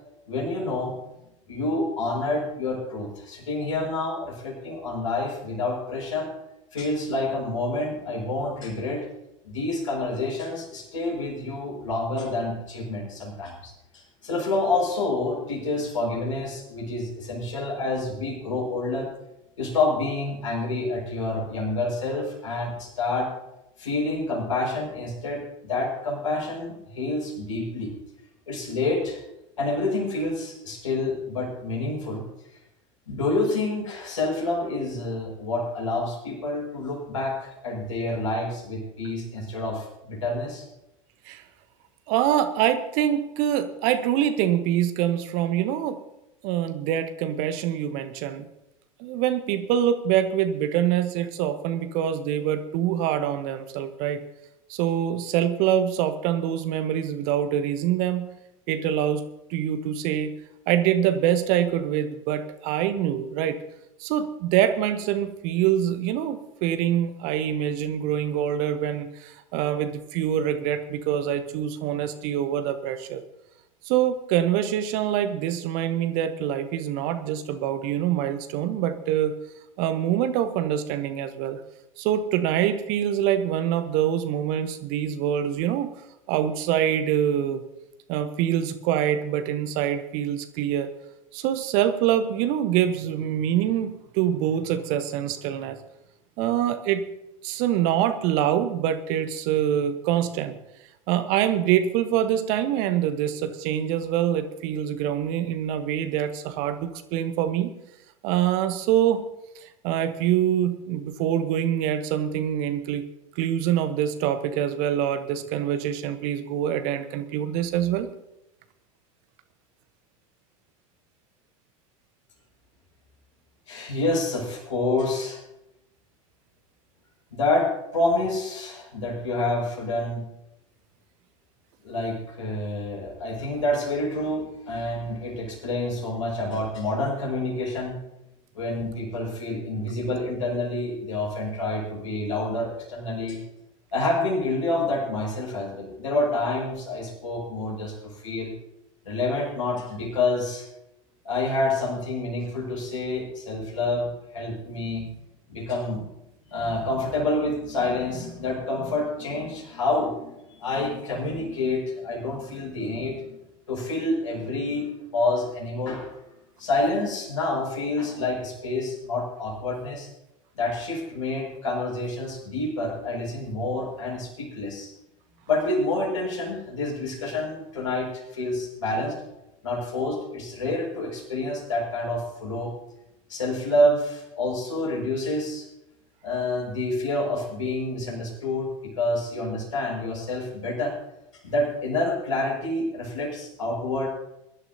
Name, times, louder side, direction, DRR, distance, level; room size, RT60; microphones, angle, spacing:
voice 1, 0.3-0.9 1.5-6.3 6.7-9.1 9.4-19.1 19.6-23.3 23.8-27.9 28.5-29.2 29.6-32.2 33.1-40.7 123.7-125.4 127.3-130.3 131.8-138.0 138.5-143.4 143.9-148.5 149.0-150.7 151.2-155.1 155.5-156.0 156.5-163.4 163.7-166.2 166.6-170.1 170.6-174.9 175.5-179.2 179.6-182.7 183.3-185.7 186.2-190.9 191.4-194.1, left 2 dB, 75° left, -2 dB, 5.5 m, -28 dB
voice 2, 42.1-46.0 46.4-48.5 49.0-54.2 54.7-58.3 58.7-59.2 59.5-60.3 60.7-63.6 64.0-73.2 73.8-79.3 79.8-81.6 82.0-85.9 86.3-87.6 88.1-90.9 91.3-95.8 96.4-97.1 97.4-100.6 101.1-107.7 108.2-109.3 109.6-113.0 113.3-118.1, right 10 dB, 50° right, 10 dB, 1.1 m, -25 dB
22.5 x 12.0 x 2.8 m, 0.88 s
figure-of-eight pair, 80°, 17 cm